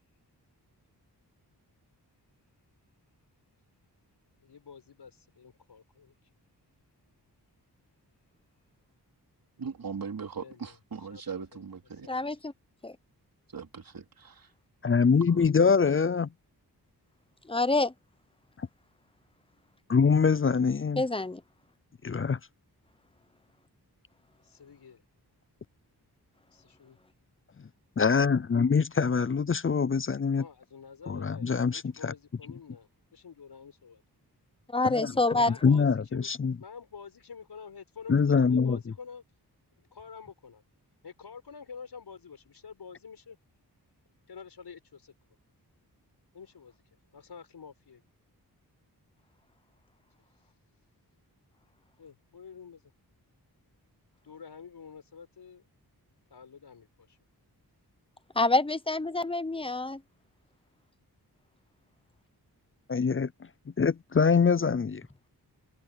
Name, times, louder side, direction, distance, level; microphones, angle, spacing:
voice 1, 4.4-6.1 10.4-10.8 11.1-11.7 12.0-12.2 24.4-25.0 26.5-27.0 30.4-34.0 35.4-36.3 36.6-39.2 39.8-40.6 41.0-43.4 44.3-45.1 46.3-46.8 47.1-48.0 52.0-52.8 54.2-55.7 56.3-57.2, left 6 dB, 75° left, 5.7 m, -48 dB
voice 2, 9.6-12.1 13.5-14.5 15.3-15.7, right 6 dB, 60° right, 3.6 m, -40 dB
voice 3, 12.1-12.5 12.8-12.9 17.5-17.9 21.0-21.4 34.7-35.5 58.4-60.0, left 2 dB, 15° left, 0.9 m, -27 dB
voice 4, 14.8-16.3 18.6-18.7 19.9-21.0 22.0-22.4 28.0-30.4 31.1-32.1 34.8-35.2 35.5-36.5 38.1-38.8 62.9-63.3 63.8-65.0, left 5 dB, 35° left, 0.5 m, -24 dB
wide cardioid pair, 90°, 39 cm